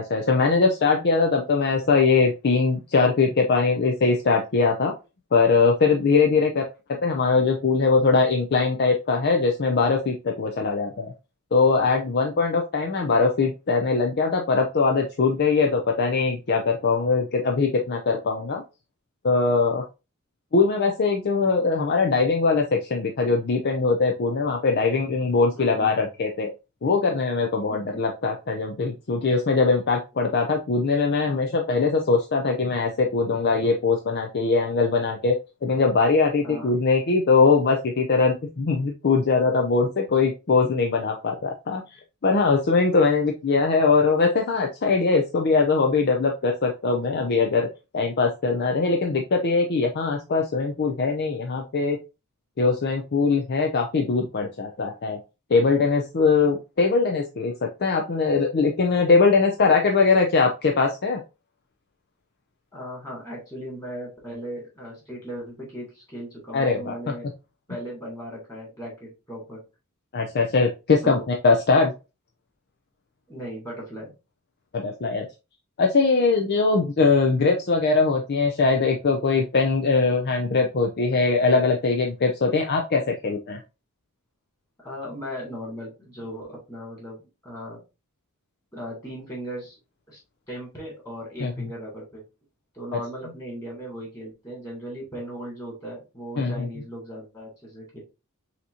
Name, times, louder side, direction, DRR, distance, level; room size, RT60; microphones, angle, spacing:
voice 1, 0.0-4.9 5.3-6.6 6.9-11.1 11.5-18.6 19.2-19.8 20.5-26.5 26.8-41.8 42.2-47.7 47.9-52.0 52.6-55.2 55.5-61.2 66.5-66.9 70.1-71.9 74.7-75.3 75.8-83.6 91.4-91.5 96.4-96.7, left 4 dB, 45° left, 2 dB, 0.5 m, -21 dB
voice 2, 25.5-25.9 27.7-28.0 36.4-36.8 62.7-67.3 67.7-69.6 71.0-71.2 73.3-74.1 76.8-77.1 84.8-87.8 88.7-89.8 90.1-90.2 90.5-92.2 92.7-98.0, equal, 15° left, -4 dB, 2.7 m, -37 dB
5.8 x 2.9 x 2.7 m, 0.28 s
head